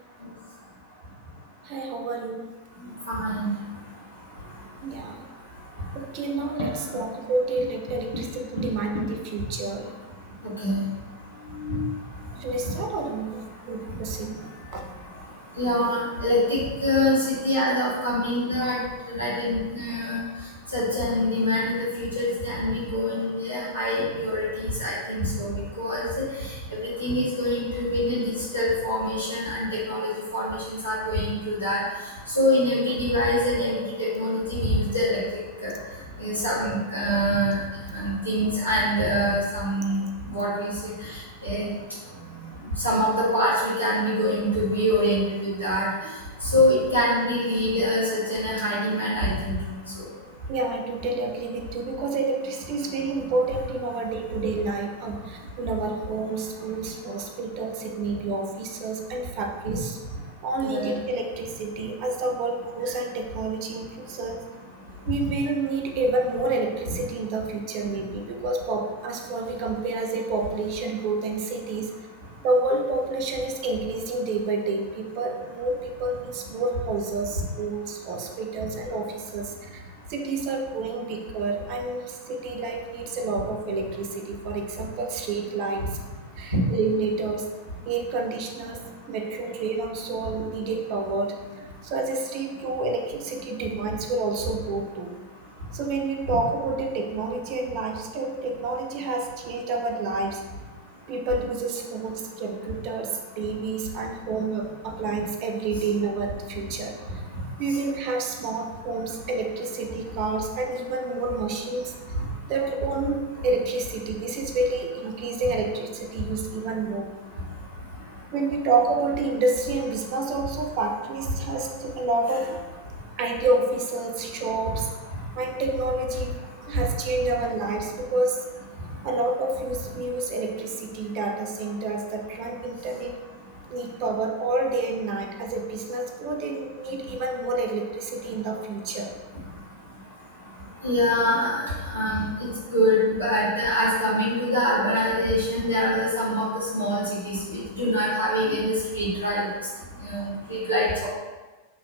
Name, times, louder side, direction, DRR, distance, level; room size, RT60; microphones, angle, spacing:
voice 1, 1.6-2.5 4.8-5.2 5.9-9.9 12.4-13.4 13.7-14.4 14.7-14.8 24.0-24.1 42.0-42.6 50.5-60.0 60.4-64.4 65.0-71.9 72.4-79.8 80.1-85.9 86.4-87.5 87.9-91.4 91.8-95.1 95.7-100.4 101.1-107.0 107.6-111.9 112.5-117.1 118.3-122.5 123.2-124.9 125.3-126.3 126.6-128.4 129.0-133.1 133.7-139.1 148.4-148.6, right 3 dB, 45° right, 2 dB, 0.4 m, -29 dB
voice 2, 2.8-3.5 6.9-7.0 10.4-10.8 15.6-18.8 19.0-20.2 20.7-26.2 26.7-31.8 32.3-35.2 35.6-35.7 36.2-37.6 37.9-40.0 40.3-40.9 41.4-41.7 42.8-45.9 46.5-50.0 60.6-60.9 140.8-149.5 150.0-151.1, left 1 dB, 85° left, -9 dB, 1.3 m, -25 dB
sound 1, 6.4-7.2 7.6-9.4 10.1-10.2 10.4-10.5 11.2-12.1 13.8-14.0 14.5-14.9 15.4-15.5 16.0-16.9, left 3 dB, 65° left, 0.6 m, -36 dB
3.0 x 2.4 x 2.9 m, 1.2 s
figure-of-eight pair, 90°, 0 cm